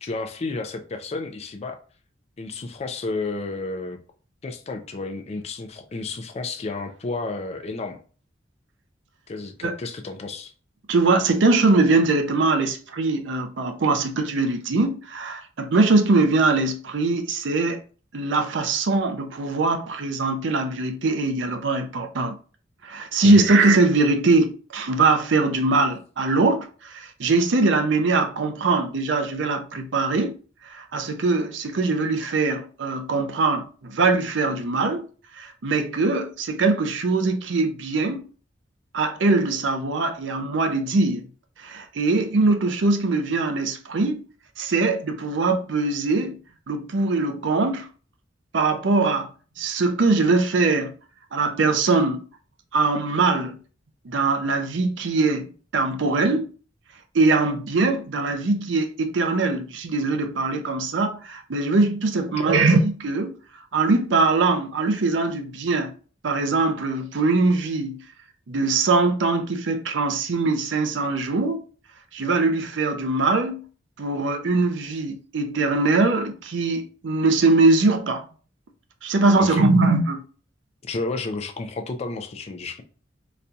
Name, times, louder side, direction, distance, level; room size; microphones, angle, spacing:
voice 1, 0.0-1.8 2.4-4.0 4.4-8.0 9.3-10.5 23.2-23.5 62.5-62.6 79.4-79.6 80.8-82.8, left 3 dB, 35° left, 0.4 m, -31 dB
voice 2, 10.9-17.8 18.1-22.4 22.8-30.3 30.6-35.1 35.4-38.2 38.9-41.3 41.6-44.2 44.6-46.4 46.7-47.9 48.5-49.3 49.6-50.9 51.3-52.2 52.7-53.6 54.0-56.5 57.1-63.3 63.7-65.9 66.2-68.0 68.5-71.6 72.1-73.7 74.0-78.2 79.0-80.2, right 3 dB, 75° right, 0.6 m, -22 dB
4.1 x 2.2 x 2.7 m
head